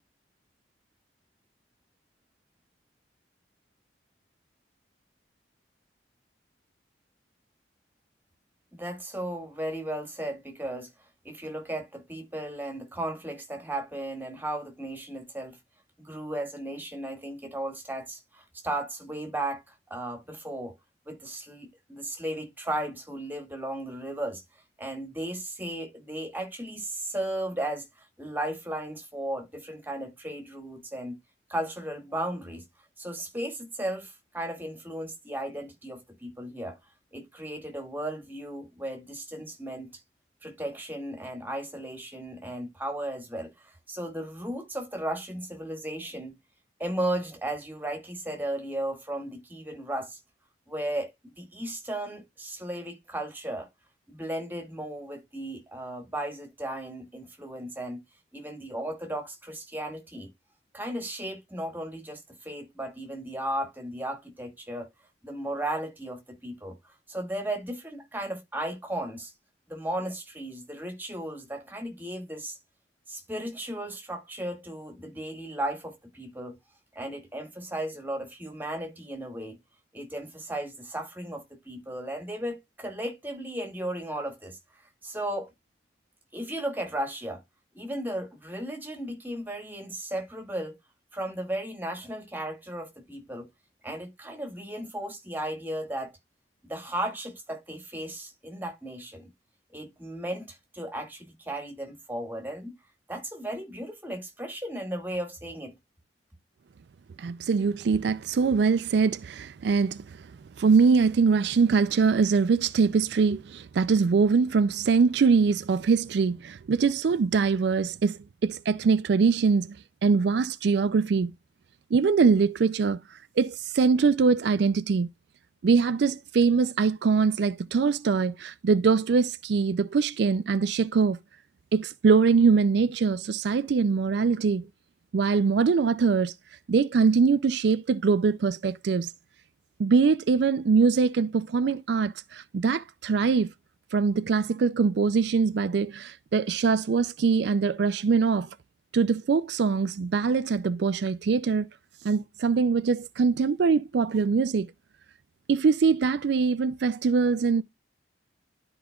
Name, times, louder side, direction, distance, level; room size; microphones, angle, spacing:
voice 1, 8.7-10.9 11.2-15.6 16.0-20.7 21.1-24.4 24.8-27.8 28.2-31.2 31.5-32.6 33.0-36.8 37.1-39.9 40.4-46.3 46.8-50.2 50.7-53.7 54.1-58.0 58.3-60.3 60.7-64.9 65.2-69.3 69.7-72.6 73.1-76.6 76.9-79.6 79.9-84.6 85.0-85.5 86.3-87.4 87.7-90.8 91.1-93.5 93.8-96.1 96.6-99.3 99.7-102.7 103.1-105.8, right 1 dB, 10° right, 2.0 m, -35 dB
voice 2, 107.2-110.2 110.6-119.8 120.0-121.3 121.9-125.1 125.6-131.2 131.7-134.7 135.1-136.3 136.7-139.1 139.8-143.5 143.9-148.5 148.9-151.7 152.0-154.7 155.5-157.6, right 5 dB, 65° right, 0.4 m, -23 dB
12.0 x 4.8 x 2.3 m
head